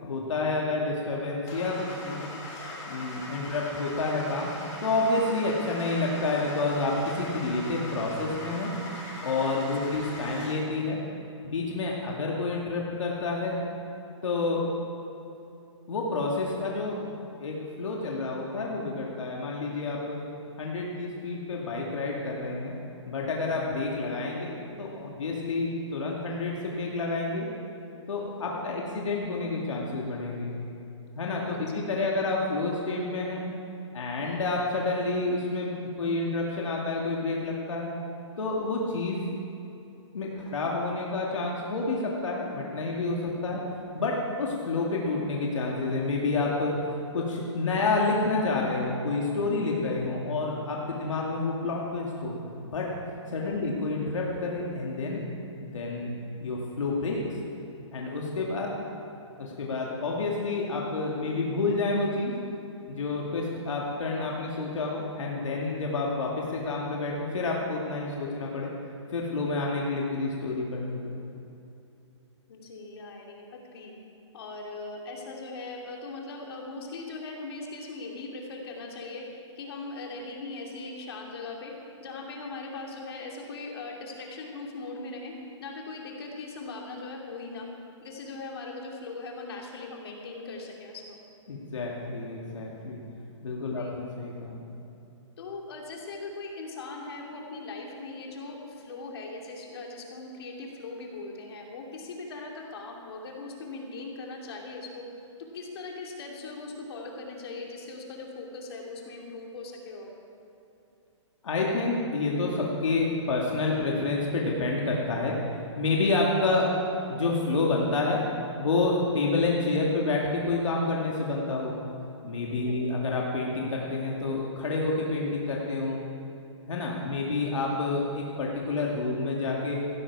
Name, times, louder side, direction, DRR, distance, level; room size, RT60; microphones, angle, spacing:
voice 1, 0.0-2.3 2.9-4.5 4.8-8.7 9.2-11.0 11.4-13.6 14.2-14.6 15.9-17.1 17.4-20.2 20.6-22.7 23.1-27.5 28.1-30.5 31.2-33.4 33.9-37.9 38.4-39.2 40.1-43.6 43.9-52.4 52.6-52.9 53.3-55.2 55.6-56.1 56.4-57.2 57.9-58.7 59.4-62.3 62.9-68.7 69.1-71.2 91.5-93.0 93.4-94.6 111.4-115.3 115.8-116.7 117.1-118.2 118.6-121.8 122.2-126.0 126.7-129.8, left 3 dB, 75° left, -2 dB, 2.2 m, -29 dB
Car / Engine starting, 1.5-10.7, left 1 dB, 20° left, 3.4 m, -40 dB
voice 2, 28.5-28.8 31.7-31.9 50.9-51.1 53.3-53.6 72.5-74.0 74.3-81.7 82.0-85.3 85.6-87.7 88.0-91.0 93.8-93.9 95.4-105.1 105.5-110.1 122.6-122.8, left 3 dB, 55° left, 0 dB, 2.6 m, -40 dB
16.5 x 12.5 x 4.7 m, 2.8 s
hypercardioid pair, 165°, 16 cm